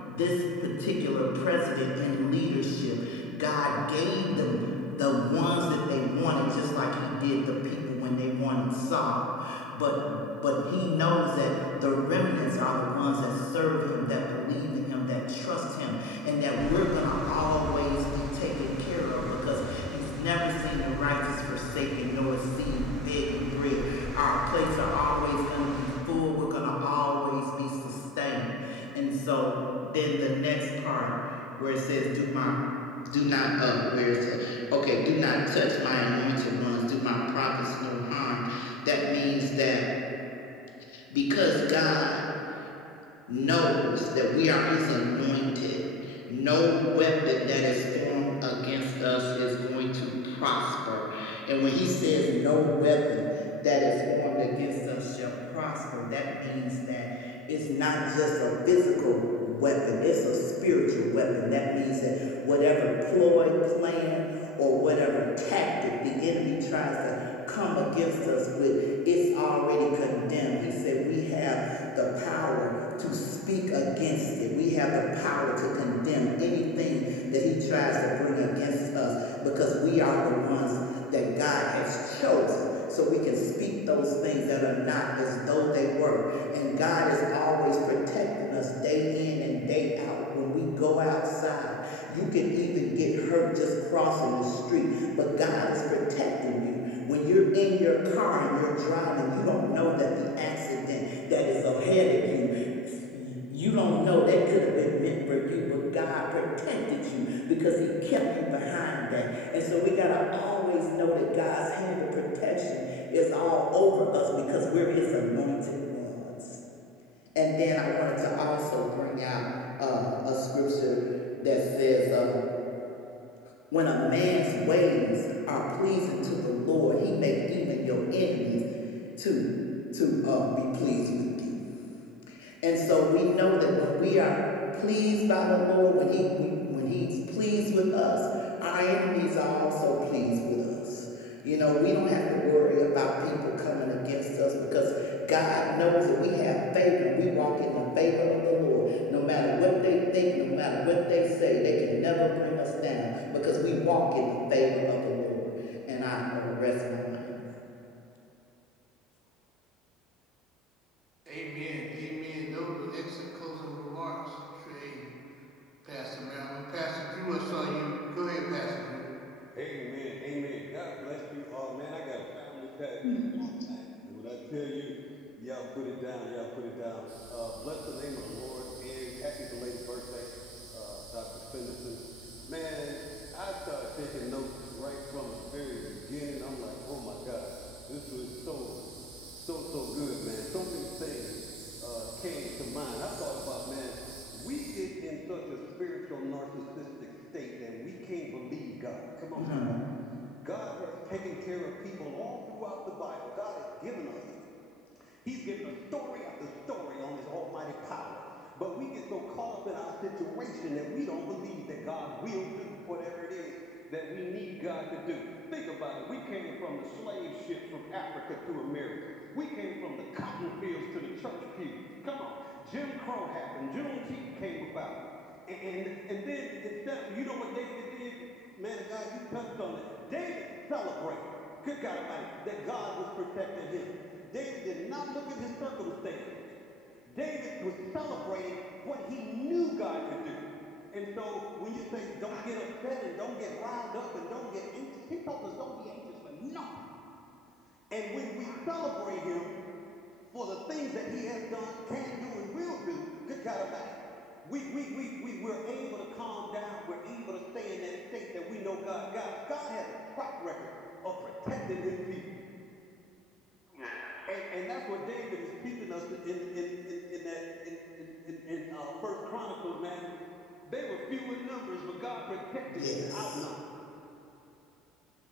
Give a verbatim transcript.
this particular president and leadership, God gave them the ones that they wanted, just like he did the people when they wanted Saul. But, but he knows that the remnants are the ones that serve him, that believe in him, that trust him, and that we're going to always be taken care of, because he's never seen the righteous forsaken, nor seed begging bread. Our plates are always going to be full. We're going to always be sustained. And so then the next part where it says, do my, do not, uh, where is it? Okay, do not touch my anointed ones, do my prophets no harm. That means that because God knows that we are his anointed, no weapon that is formed against us is going to prosper. And when he says no weapon that is formed against us shall prosper, that means that it's not just a physical weapon, it's a spiritual weapon. That means that whatever ploy, plan, or whatever tactic the enemy tries to come against us with, it's already condemned. He said we have the power to speak against it. We have the power to condemn anything that he tries to bring against us, because we are the ones that God has chosen. So we can speak those things that are not as though they were. And God is always protecting us day in and day out. When we go outside, you can even get hurt just crossing the street, but God is protecting you. When you're in your car and you're driving, you don't know that the accident that is ahead of you, you don't know that could have been meant for you, but God protected you because he kept you behind that. And so we got to always know that God's hand of protection is all over us because we're his anointed ones. And then I wanted to also bring out uh, a scripture that says, uh, when a man's ways are pleasing to the Lord, he makes even your enemies to, to uh, be pleased with you. And so we know that when we are pleased by the Lord, when, he, when he's pleased with us, our enemies are also pleased with us. You know, we don't have to worry about people coming against us, because God knows that we have favor. We walk in the favor of the Lord. No matter what they think, no matter what they say, they can never bring us down, because we walk in the favor of the Lord. And I'm going to rest my mind. Amen. Amen. Those are excellent closing remarks. Pastor Marilyn. Pastor Drew, I saw you. Go ahead, Pastor Drew. Amen. Amen. God bless you all. Man, I got a family pack. And when I tell you, y'all put it down. Y'all put it down. Uh, bless the name of the Lord. And happy belated birthday, uh, Doctor Fenderson. Man, I started taking notes right from the very beginning. I'm like, oh my God, this was so, so, so good, man. So many things uh, came to mind. I thought about, man, we get in such a spiritual narcissistic state that we can't believe God. Come on, mm-hmm. God has taken care of people all throughout the Bible. God has given us. He's given us story after story on his almighty power. But we get so caught up in our situation that we don't believe that God will do whatever it is that we need God to do. Think about it. We came from the slave ships from Africa to America. We came from the cotton fields to the church pew. Come on. Jim Crow happened. Juneteenth came about. And, and, and then, instead of, you know what David did? Man of God, you touched on it. David celebrated. Good God Almighty, that God was protecting him. David did not look at his circumstances. David was celebrating what he knew God could do. And so when you say don't get upset and don't get riled up and don't get anxious, he told us don't be anxious for nothing. And when we celebrate him for the things that he has done, can do, and will do, good God Almighty, we, we, we, we, we're able to calm down. We're able to stay in that state that we know God got. God has a track record of protecting his people. And, and that's what David is teaching us in, in, in, in that in, in, in uh, First Chronicles, man. They were few in numbers, but God protected yes. outnumbered.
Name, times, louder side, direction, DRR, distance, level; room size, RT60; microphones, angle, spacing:
voice 1, 0.1-29.6 29.8-32.6 33.1-39.8 40.9-42.2 42.5-42.6 43.3-102.7 103.1-116.3 117.4-119.4 119.8-122.5 123.7-128.8 129.2-129.5 129.9-131.6 132.3-134.4 134.7-157.3 173.0-173.2 199.4-199.7 272.8-273.2, left 2 dB, 85° left, 1 dB, 0.3 m, -27 dB
sound 1, 16.6-26.0, equal, 60° right, 1.0 m, -38 dB
voice 2, 161.3-165.1 165.8-169.1, right 1 dB, 35° right, -4 dB, 0.8 m, -37 dB
voice 3, 169.5-174.9 175.4-180.3 180.7-182.0 182.5-183.0 183.3-187.5 187.9-188.8 189.3-191.4 191.8-197.1 197.3-199.9 200.4-204.2 205.0-215.2 215.5-225.0 225.5-231.2 231.6-233.9 234.2-236.3 237.1-240.4 240.9-246.7 247.9-249.5 250.3-253.9 254.4-260.7 261.0-262.2 263.7-270.1 270.7-273.6, left 1 dB, 10° left, -4 dB, 0.4 m, -39 dB
sound 2, 177.1-194.8, right 3 dB, 85° right, 0.4 m, -47 dB
3.3 x 3.0 x 3.1 m, 2.9 s
hypercardioid pair, 70°, 0 cm